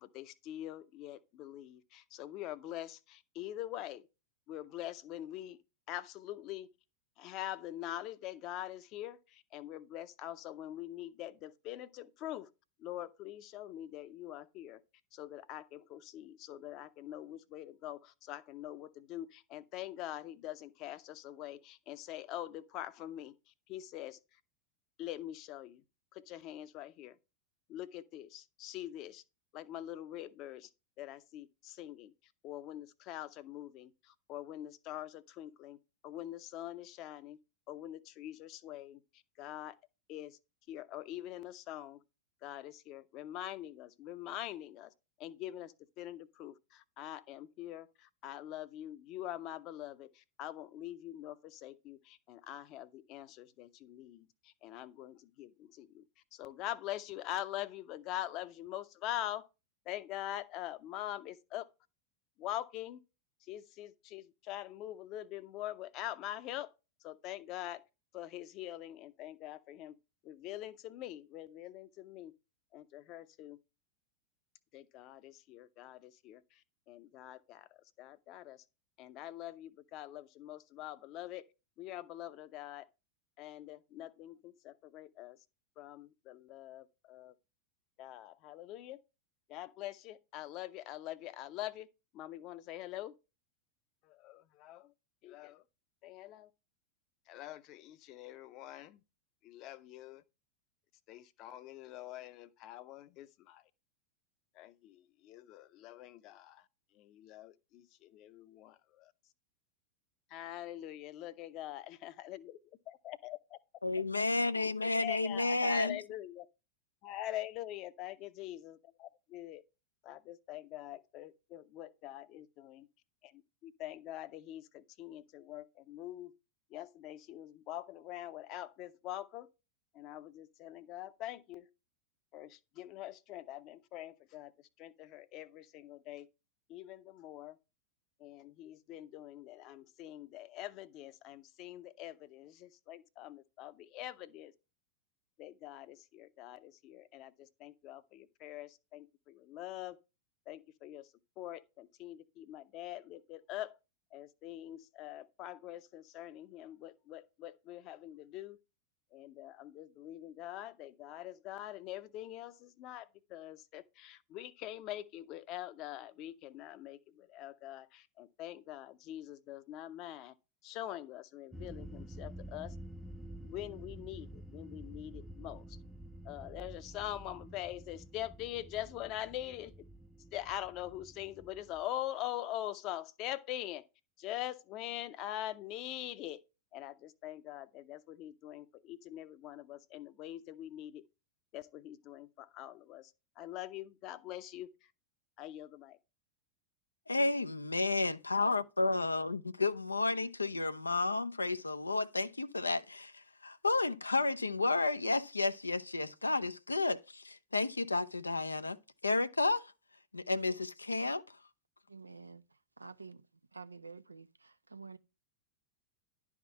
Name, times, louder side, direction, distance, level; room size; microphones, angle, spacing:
voice 1, 0.0-4.1 4.5-5.6 5.9-6.7 7.2-12.5 12.8-14.8 15.1-24.4 25.0-25.8 26.1-27.2 27.7-29.2 29.5-30.7 31.0-32.1 32.4-35.8 36.0-37.4 37.7-39.8 40.1-40.4 40.7-42.0 42.4-44.9 45.2-56.0 56.3-59.5 59.9-61.7 62.4-63.0 63.4-66.7 67.0-67.8 68.1-70.0 70.2-72.3 72.7-73.6 74.7-78.6 79.0-81.5 81.8-82.9 83.4-85.4 85.8-87.3 88.0-89.0 89.5-91.9 92.1-93.1 94.0-94.9 95.2-95.6 96.0-96.5 97.3-99.0 99.4-100.2 101.1-103.6 104.5-106.7 106.9-109.1 110.3-112.6 112.9-113.4 114.8-116.4 117.0-119.6 120.0-122.9 123.6-126.3 126.7-129.5 129.9-131.7 132.3-134.5 134.8-136.3 136.7-137.6 138.2-144.5 145.4-150.0 150.5-153.8 154.1-158.6 159.1-170.3 170.6-172.8 173.4-175.8 176.2-179.7 180.3-183.9 184.2-186.4 186.7-191.0 191.5-194.9 195.4-196.0, left 13 dB, 40° left, 0.6 m, -44 dB
voice 2, 113.8-116.0 197.1-208.8 209.0-209.7 210.1-211.2, left 3 dB, 80° left, 0.4 m, -32 dB
sound 1, 171.5-181.8, right 1 dB, 5° right, 0.5 m, -49 dB
voice 3, 211.9-212.4 212.8-213.2 213.6-214.3 214.7-215.0, right 4 dB, 80° right, 0.4 m, -48 dB
11.0 x 3.6 x 6.0 m
figure-of-eight pair, 90°, 0 cm